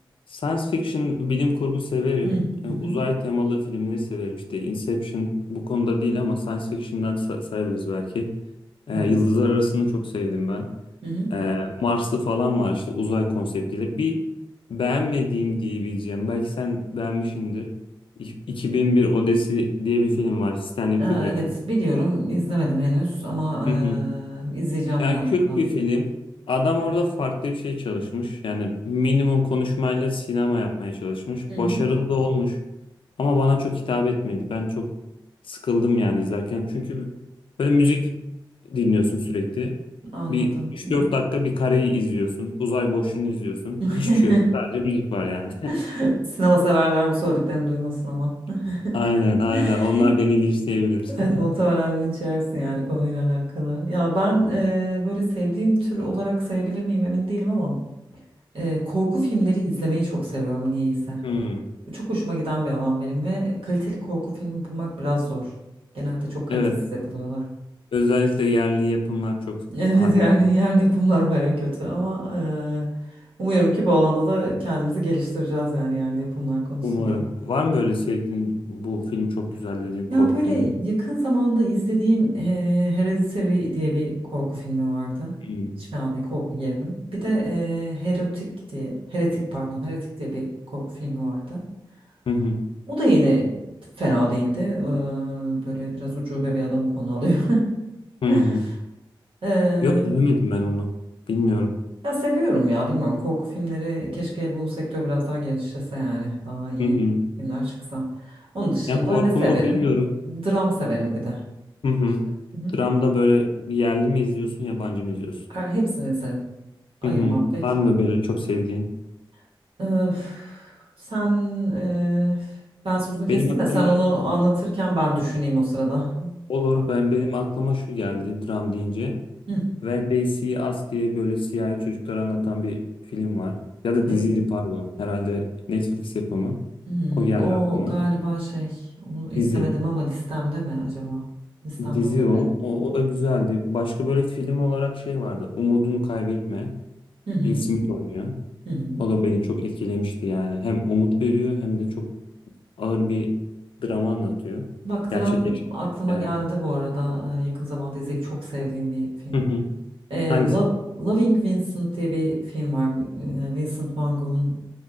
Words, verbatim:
Science fiction, bilim kurgu Hı severim. hı. Yani hı. uzay temalı filmleri severim. İşte Inception bu konuda değil ama science fiction'dan sa- sayarız belki. Ee, Yıldızlar Arası'nı çok sevdim ben. Hı hı. Ee, Marslı falan var işte uzay konseptiyle. Bir beğenmediğim diyebileceğim. Belki sen beğenmişsindir. İ- iki bin bir Odesi diye bir film var. Stanley Aa, Kubrick. evet biliyorum, izlemedim henüz ama Hı hı. eee, izleyeceğim Yani kült bir mutlaka. film. Adam orada farklı bir şey çalışmış. Yani minimum konuşmayla sinema yapmaya Hı çalışmış. hı. Başarılı da olmuş. Ama bana çok hitap etmedi. Ben çok sıkıldım yani izlerken. Çünkü böyle müzik dinliyorsun sürekli. Bir Anladım. üç dört dakika bir kareyi izliyorsun. Uzay boşluğunu izliyorsun. Hiçbir şey yok. Sadece müzik var yani. Sinema severler bu söylediklerini duymasın ama. Aynen aynen. Onlar beni linçleyebilir. Evet, muhtemelen içerisi yani konuyla alakalı. Ya ben eee, böyle sevdiğim tür olarak sayabilir miyim emin değilim ama eee, korku filmleri izlemeyi çok seviyorum niyeyse. Hmm. Çok hoşuma giden bir alan benim ve kaliteli korku filmi bulmak biraz zor. Genelde çok kalitesiz Evet. yapılıyorlar. Özellikle yerli yapımlar çok Evet hak yani getire. yani yapımlar baya kötü ama eee umuyorum ki bu alanda da kendimizi geliştireceğiz yani yani yapımlar konusunda. Umarım. Var mı böyle sevdiğin bu film çok güzel dediğin Ya korku böyle filmi? yakın zamanda izlediğim eee Hereditary diye bir korku filmi vardı. Hiç Hmm. fena değil, korku gerilim. Bir de eee Heretic diye, Heretic pardon, Heretic diye bir korku filmi vardı. Hı hı. O da yine fena değildi. Eee, böyle biraz ucube bir adamı konu alıyor. Hı hı. Yok Eee, izlemedim ben onu. Bilmiyorum. Ya seviyorum ya bilmiyorum, korku filmleri keşke bu sektör biraz daha genişlese yani daha Hı iyi hı. filmler çıksa. Onun Ya dışında ne korkunu severim? biliyorum. Dram severim bir de. Hı hı. Hı hı. Dramda böyle yerli mi izliyorsun, yabancı mı izliyorsun? Ben hepsini izlerim. Hı hı. Ayırmam Var pek. mı böyle çok sevdiğin? Ee, sen e, ben sözünü Benim kestim de sen aklıma onu anlatırken ben düşüneyim o sırada. olur. Ben benim aklıma şu geldi dram deyince. Hı. When They See Us diye böyle siyahi çocukları anlatan bir film var. Ya da diziydi pardon. Herhalde Netflix yapımı. O Hmm, geldi o aklıma. galiba şey, onu izlemedim Dizi. ama listemde mi acaba? Listemde Dizi o. olabilir. O, o da güzeldi. Başka böyle film olarak şey vardı. Umudunu Kaybetme. Hı Will hı. Smith oynuyor. Hı hı. O da beni çok etkilemişti yani. Hem umut veriyor hem de çok ağır bir drama anlatıyor. Bak Gerçek dram yaşam aklıma yani. geldi bu arada. Ee, yakın zamanda izleyip çok sevdiğim bir Hı film. hı. Ee, Hangisi? Lo- Loving Vincent diye bir film var. Ee, Vincent Van Gogh'un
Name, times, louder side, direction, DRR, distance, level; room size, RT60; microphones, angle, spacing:
voice 1, 0.3-8.3 8.9-10.7 11.3-14.2 14.7-17.7 18.2-21.3 23.7-24.0 25.0-26.1 26.5-32.6 33.2-34.9 35.5-37.1 37.6-38.0 38.7-39.7 40.3-45.7 48.9-51.1 61.2-61.6 66.5-66.8 67.9-69.6 69.9-70.3 76.8-80.6 85.4-85.7 92.3-92.6 98.2-98.6 99.8-100.9 101.3-101.7 106.8-107.2 108.9-110.1 111.8-112.2 112.7-115.4 117.0-118.9 123.3-124.0 126.5-129.2 129.8-132.8 133.1-133.6 133.8-136.6 137.1-137.9 139.4-139.7 141.8-146.7 147.4-148.3 149.0-152.1 152.8-153.3 153.8-154.7 155.1-155.2 156.1-156.3 159.3-159.6 160.3-160.5, left 2 dB, 80° left, 4 dB, 0.4 m, -24 dB
voice 2, 2.2-3.0 8.9-9.1 11.0-11.3 21.0-25.6 26.9-27.0 31.5-32.0 40.1-41.1 43.8-44.4 45.7-49.0 49.5-50.1 51.1-57.8 58.5-61.2 61.9-65.5 65.9-66.7 67.1-67.5 69.7-72.9 73.4-77.2 80.1-85.4 85.8-91.7 92.9-93.6 93.9-97.7 98.3-98.5 99.4-100.2 102.0-107.0 107.4-109.9 110.2-111.4 112.5-112.8 115.5-116.4 117.0-117.6 119.8-120.7 121.0-122.5 122.8-126.4 126.7-126.8 129.5-129.7 134.1-134.2 136.9-141.2 141.6-142.4 147.3-147.7 148.6-149.0 154.8-159.4 160.1-160.7 161.0-164.5, right 1 dB, 85° right, -5 dB, 1.0 m, -24 dB
2.7 x 2.1 x 3.7 m, 0.92 s
cardioid pair, 45°, 9 cm